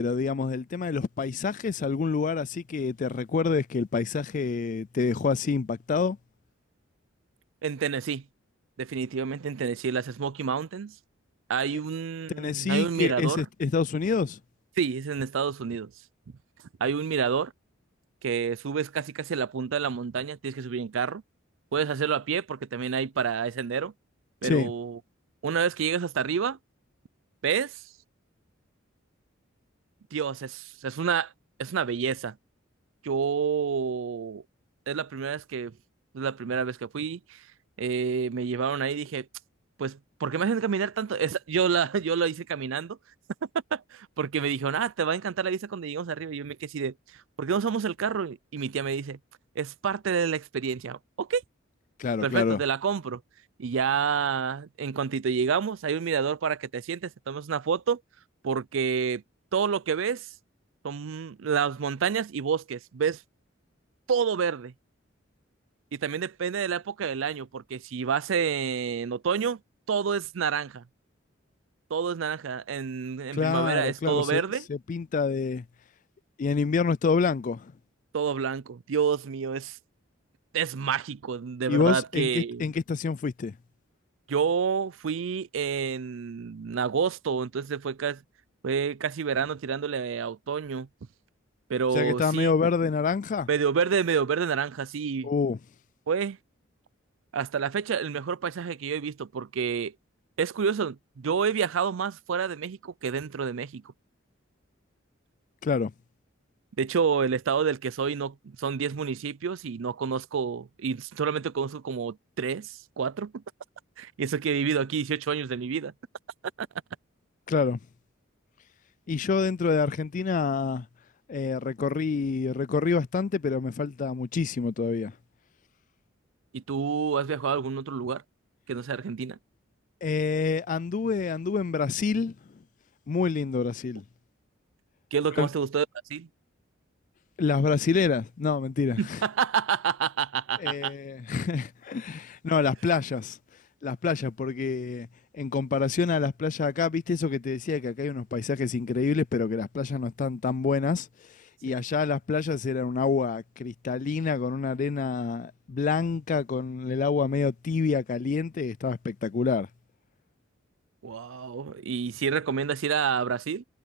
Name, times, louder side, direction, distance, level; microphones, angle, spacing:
voice 1, 0.0-6.2 12.4-14.4 24.4-24.7 52.0-52.6 73.3-74.4 74.7-75.6 76.4-77.7 81.7-83.5 91.9-93.5 95.2-95.6 105.6-105.9 117.5-117.8 119.1-120.9 121.3-125.1 130.0-132.4 133.1-134.0 135.4-135.5 137.4-139.2 140.6-143.4 143.8-145.1 145.3-151.1 151.6-159.7, left 5 dB, 40° left, 0.3 m, -27 dB
voice 2, 7.6-8.2 8.8-10.9 11.5-13.4 14.8-15.9 16.8-17.5 18.2-21.2 21.7-23.9 24.4-25.0 25.4-26.6 27.4-27.8 30.1-31.3 31.6-32.3 33.0-34.4 34.9-35.7 36.1-37.4 37.8-39.3 39.8-43.0 43.7-46.9 47.4-49.2 49.6-51.4 52.2-53.2 53.6-58.0 58.4-59.2 59.5-60.3 60.8-63.2 64.1-64.7 65.9-69.6 69.9-70.8 71.9-74.6 78.1-79.8 80.5-82.7 84.3-88.2 88.6-90.9 91.7-92.5 93.5-95.3 96.1-96.4 97.3-99.9 100.4-103.8 106.8-113.3 114.0-115.9 126.5-128.2 128.7-129.4 135.1-136.3 139.0-140.9 151.7-151.8 161.0-163.6, right 6 dB, 75° right, 0.4 m, -28 dB
head